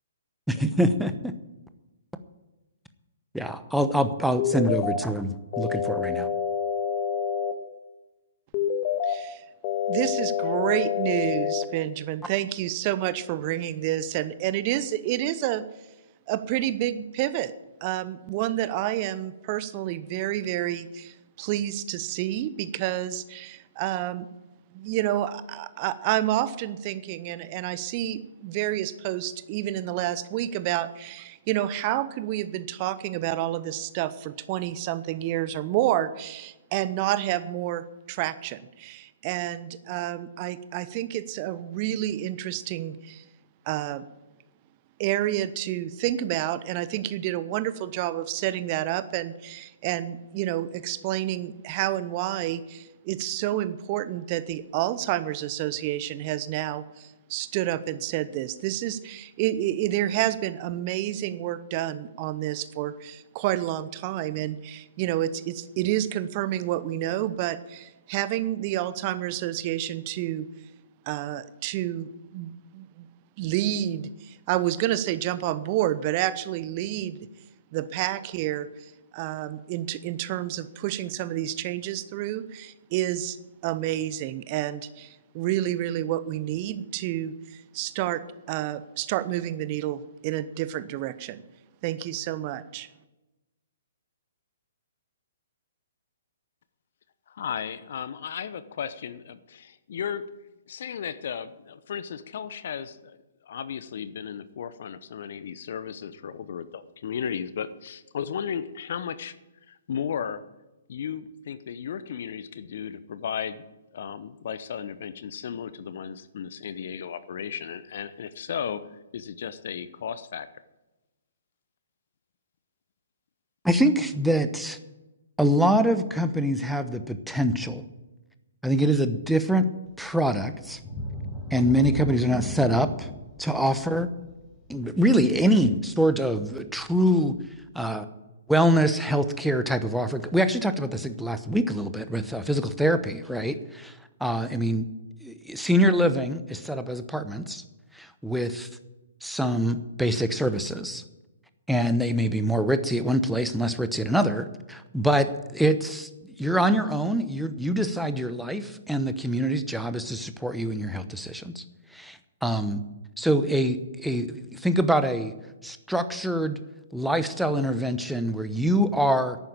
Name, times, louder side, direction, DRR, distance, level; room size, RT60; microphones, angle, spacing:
voice 1, 0.5-1.1 3.3-6.3 123.6-124.8 125.4-127.8 128.6-129.7 130.0-130.8 131.5-133.1 133.4-134.1 134.7-137.4 137.7-138.0 138.5-143.9 144.2-144.9 145.2-147.6 147.9-148.7 149.2-151.0 151.7-156.1 156.4-161.6 161.9-162.8 163.2-165.3 165.6-166.6 166.9-169.4, equal, ahead, 9 dB, 0.9 m, -25 dB
sound 1, 4.4-5.0 5.5-7.5 8.5-9.1 9.6-11.6, left 8 dB, 30° left, 1.7 m, -27 dB
voice 2, 9.0-9.4 9.9-15.7 16.3-17.5 17.8-24.3 24.7-43.2 43.7-44.0 45.0-70.5 71.1-73.1 73.4-77.3 77.7-83.4 83.6-88.2 88.5-91.4 91.8-92.9, right 13 dB, 35° right, 15 dB, 0.7 m, -29 dB
voice 3, 97.3-100.2 100.7-103.2 103.4-109.3 109.7-110.4 110.9-113.7 113.9-120.5, left 8 dB, 55° left, 14 dB, 0.9 m, -35 dB
sound 2, 130.8-136.2 136.7-136.8 137.3-137.4, equal, 15° left, 2.5 m, -36 dB
11.0 x 9.2 x 8.7 m, 1.0 s
figure-of-eight pair, 125°, 0 cm